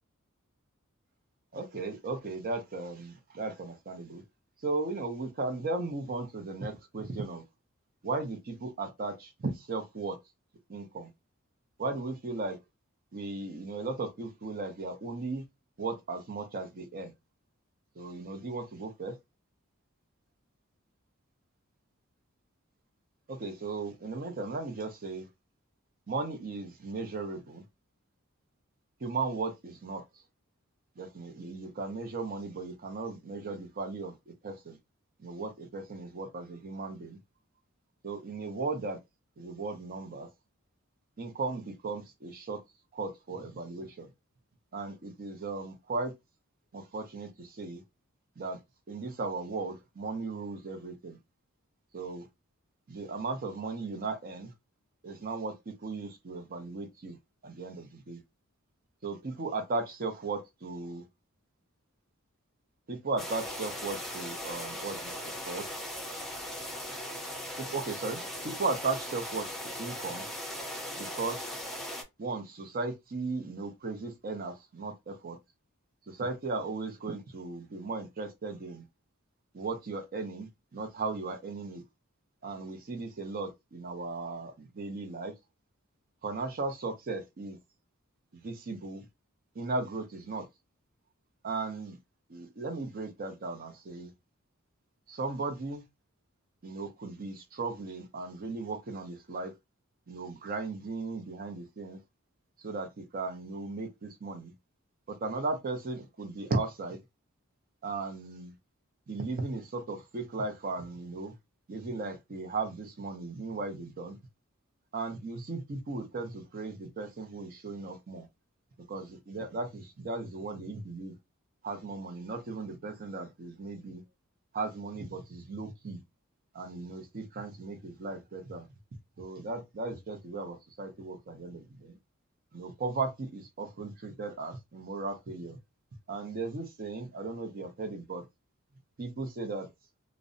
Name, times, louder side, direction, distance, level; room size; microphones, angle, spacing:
voice 1, 1.5-4.2 4.6-7.4 8.0-10.2 10.7-11.1 11.8-12.6 13.1-15.4 15.8-17.1 18.0-19.1 23.3-25.3 26.1-27.6 29.0-30.0 31.0-34.8 35.2-37.2 38.0-39.0 39.4-40.3 41.2-42.6 42.9-44.1 44.7-46.1 46.7-47.8 48.4-48.6 48.9-51.2 51.9-52.3 52.9-54.5 55.0-57.2 57.4-58.2 59.0-61.0 62.9-65.7 67.6-69.4 69.8-70.2 71.0-71.6 72.2-75.4 76.1-78.8 79.5-81.8 82.4-85.3 86.2-87.6 88.4-89.1 89.6-90.4 91.4-92.0 92.3-94.1 95.1-95.8 96.6-99.5 100.1-102.0 102.6-104.5 105.1-107.0 107.8-108.5 109.1-111.3 111.7-114.2 114.9-118.3 118.9-121.1 121.6-124.0 124.5-126.0 126.5-128.7 129.2-132.0 132.5-135.6 136.1-138.2 139.0-139.7, right 3 dB, 45° right, 0.6 m, -36 dB
sound 1, 63.2-72.0, equal, ahead, 0.5 m, -39 dB
2.6 x 2.0 x 2.6 m
head